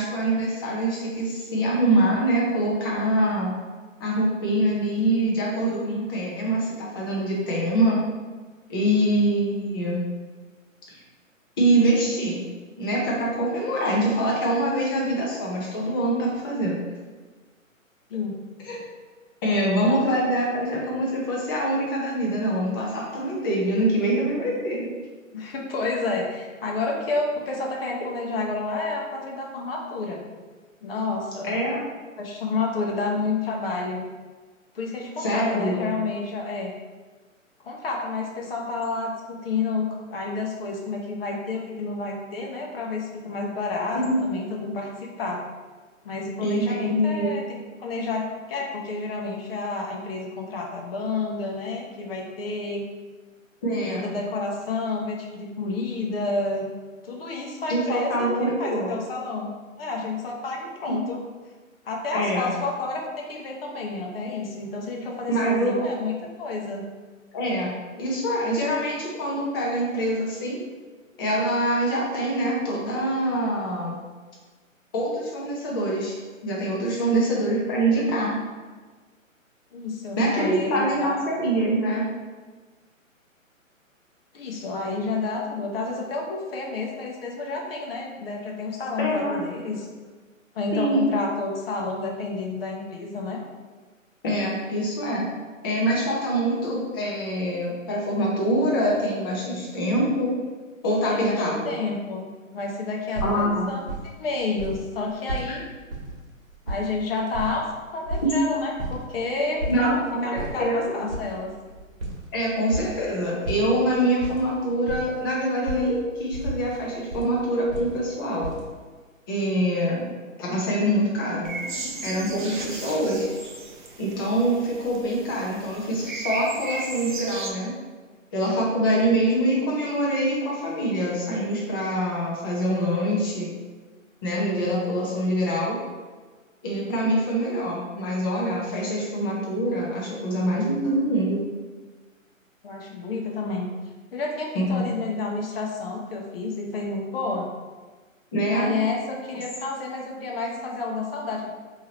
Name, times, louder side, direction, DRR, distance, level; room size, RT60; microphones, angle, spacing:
voice 1, 0.0-3.5 4.0-8.0 8.7-10.0 11.6-12.4 12.8-16.8 18.6-18.8 19.4-24.9 31.4-31.8 35.2-35.9 44.0-44.1 46.4-47.3 53.6-54.1 57.7-58.9 62.1-62.5 65.3-65.8 67.3-67.7 68.0-70.6 71.2-74.0 74.9-76.1 76.4-78.3 80.2-82.1 89.0-89.4 90.7-91.0 94.2-95.2 95.6-100.3 100.8-101.7 103.2-103.7 105.5-105.6 108.2-108.3 109.7-111.1 112.3-118.5 119.3-120.1 120.4-121.5 122.0-123.3 124.0-127.7 128.3-133.5 134.2-135.8 136.6-141.4 144.5-144.9 148.3-148.7, right 1 dB, 20° left, -4 dB, 0.6 m, -24 dB
voice 2, 25.3-30.2 30.8-31.5 32.2-34.0 34.7-36.7 37.6-45.4 46.0-52.8 53.9-56.7 57.0-58.3 58.6-59.5 59.8-61.2 61.8-66.9 77.0-77.3 79.7-81.2 84.3-89.9 90.5-93.4 101.1-105.6 106.7-107.7 107.9-111.5 142.6-143.7 144.1-147.5 148.5-151.5, left 3 dB, 45° left, -1 dB, 0.8 m, -30 dB
sound 1, 103.2-104.3 104.6-104.8 105.1-105.5 105.9-106.1 106.5-108.4 108.8-109.0 109.3-109.9 110.2-110.6 111.1-113.0 113.4-114.4 114.7-115.2 115.7-115.9 116.3-117.3 117.7-118.7, right 1 dB, 55° right, 1.2 m, -32 dB
sound 2, 121.4-127.5, right 3 dB, 40° right, 0.4 m, -35 dB
4.5 x 2.8 x 2.9 m, 1.4 s
figure-of-eight pair, 130°, 40 cm